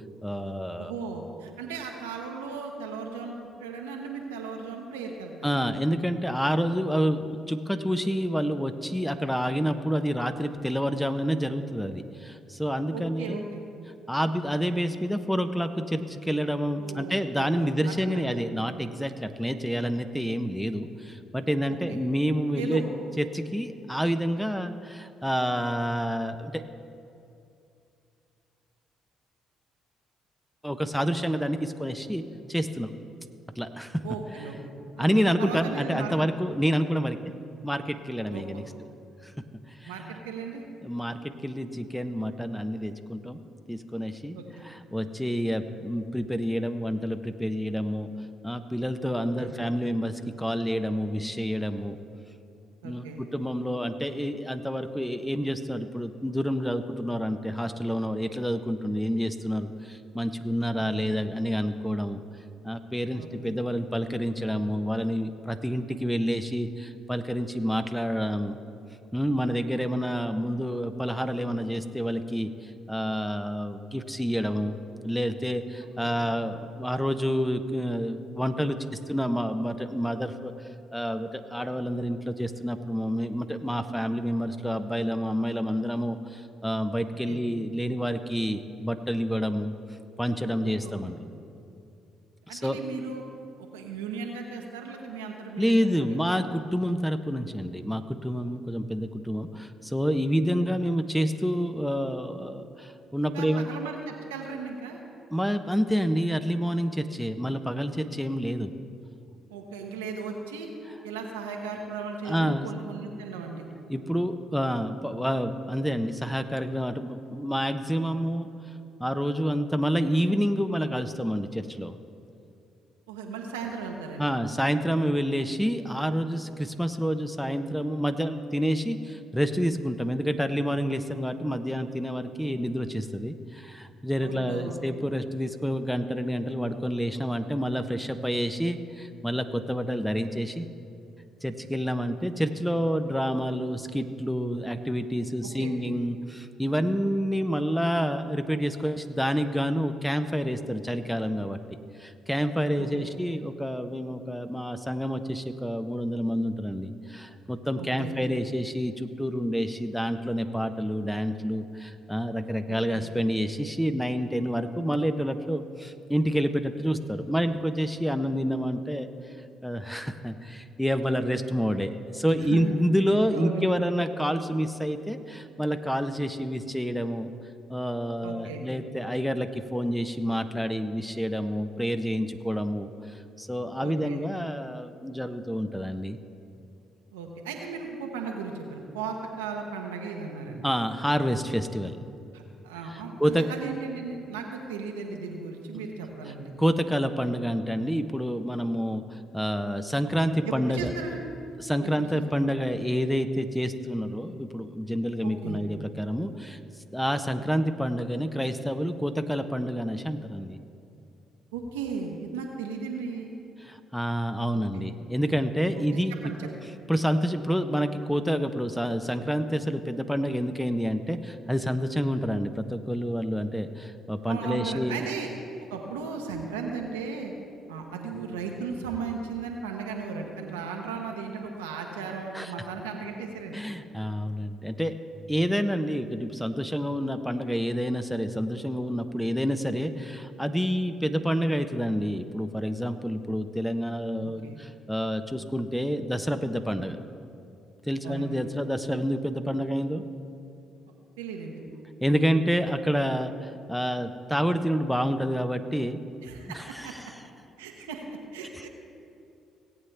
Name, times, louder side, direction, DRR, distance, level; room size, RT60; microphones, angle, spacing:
voice 1, 0.2-0.9 5.4-13.4 14.1-22.8 23.2-26.6 30.6-32.2 32.5-32.9 33.6-34.0 35.0-37.2 37.6-38.6 39.2-39.3 39.8-40.2 40.8-43.4 43.7-44.4 44.6-48.1 48.4-52.0 52.8-62.2 62.6-68.6 69.1-74.7 75.0-78.8 79.1-80.5 80.9-89.7 90.2-91.2 92.5-92.8 95.6-103.7 105.3-108.7 112.3-112.7 113.9-118.7 119.0-122.0 124.2-140.7 141.4-151.6 152.0-169.1 169.6-177.3 177.7-182.9 183.4-186.2 190.6-192.0 193.2-193.5 195.7-195.8 196.6-200.9 201.6-206.6 206.9-210.6 213.6-216.2 216.9-225.0 232.3-232.5 233.5-234.9 235.3-247.0 247.9-250.0 252.0-256.0 256.5-257.0 258.5-258.6, equal, ahead, 9 dB, 0.7 m, -28 dB
voice 2, 0.8-3.3 3.6-5.7 12.9-13.6 16.8-18.3 21.6-22.0 22.5-22.8 34.0-34.7 34.9-35.1 35.4-36.1 38.3-38.6 39.9-40.6 44.3-44.4 49.4-49.5 52.8-53.2 61.0-61.1 63.2-63.5 69.8-69.9 76.0-76.1 87.3-87.5 90.6-91.1 92.5-93.2 93.6-96.4 103.3-105.0 109.5-110.7 111.0-113.7 123.1-124.3 134.2-134.7 145.4-145.7 152.8-153.1 157.8-158.2 162.7-163.0 172.4-173.7 178.2-178.6 183.8-184.2 187.1-190.7 192.3-196.5 200.4-201.2 202.0-202.5 205.4-205.6 211.5-213.3 214.7-214.8 215.7-216.5 224.2-225.3 225.7-227.3 227.7-233.6 244.2-244.6 248.0-248.4 251.2-251.6 256.2-256.9 257.6-258.0 258.3-258.7, right 5 dB, 85° right, 2 dB, 0.9 m, -36 dB
17.5 x 8.3 x 3.3 m, 2.6 s
hypercardioid pair, 50°, 0 cm